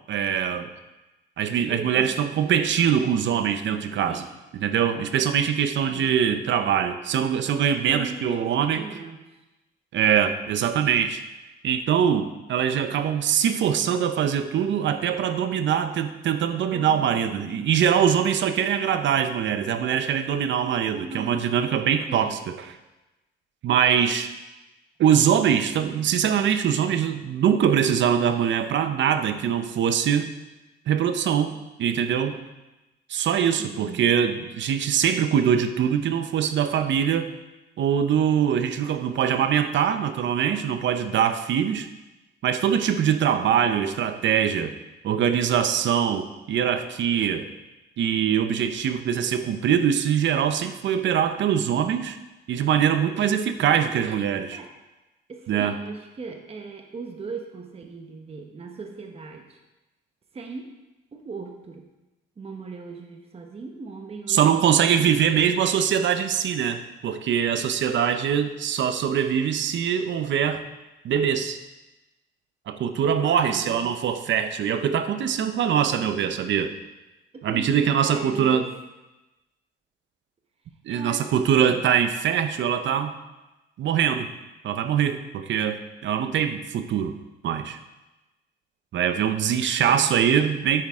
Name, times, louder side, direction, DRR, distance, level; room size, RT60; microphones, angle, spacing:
voice 1, 0.1-0.7 1.4-4.2 4.5-8.8 9.9-11.2 11.6-22.7 23.6-24.3 25.0-30.3 30.9-31.5 31.8-32.4 33.1-37.3 37.8-41.9 42.4-44.7 45.0-47.5 48.0-52.2 52.5-54.6 55.5-55.8 64.3-70.6 71.0-71.6 72.7-76.7 77.4-78.6 80.9-83.1 83.8-84.3 84.6-87.1 87.4-87.8 88.9-90.8, right 8 dB, 65° right, 9 dB, 0.7 m, -23 dB
voice 2, 1.7-2.7 4.1-4.3 5.9-6.2 7.9-9.2 16.7-17.2 20.9-21.5 22.1-22.4 33.6-34.1 54.5-54.7 55.3-59.6 60.3-60.7 61.1-61.9 62.4-65.2 73.1-74.0 77.3-77.7 78.0-78.7 80.9-81.8 89.8-90.1, right 4 dB, 30° right, 2 dB, 1.0 m, -38 dB
9.3 x 9.0 x 3.6 m, 1.0 s
cardioid pair, 135°, 20 cm